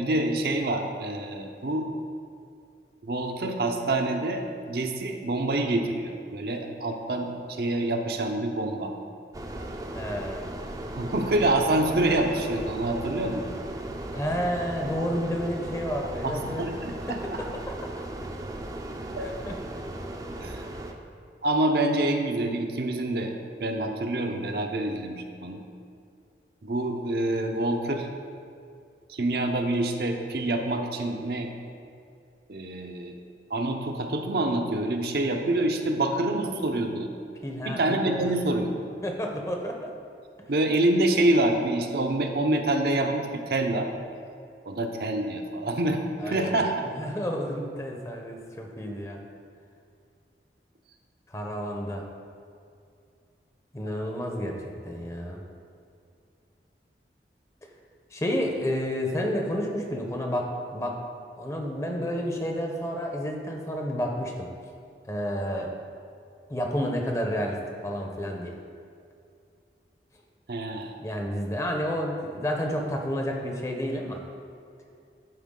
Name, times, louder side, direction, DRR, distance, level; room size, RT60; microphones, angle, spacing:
voice 1, 0.0-1.9 3.0-8.9 10.9-13.5 16.2-17.4 19.2-19.3 20.4-20.6 21.4-23.3 23.6-25.6 26.6-28.1 29.1-31.5 32.5-33.2 33.5-37.1 37.7-38.8 40.5-43.9 44.6-46.0 46.2-46.9 53.8-54.0 70.5-71.0, right 2 dB, 60° right, 4 dB, 0.6 m, -26 dB
sound 1, 9.3-20.9, right 1 dB, 20° right, 0.4 m, -37 dB
voice 2, 9.9-10.4 14.1-16.7 17.1-17.9 19.2-19.5 37.4-38.1 39.0-39.9 46.2-46.5 47.0-49.2 51.3-52.0 53.7-55.4 58.1-61.0 61.4-64.5 65.1-65.7 66.5-67.6 67.8-68.6 71.0-74.2, equal, 15° left, 2 dB, 0.7 m, -30 dB
11.0 x 4.6 x 3.7 m, 2.4 s
head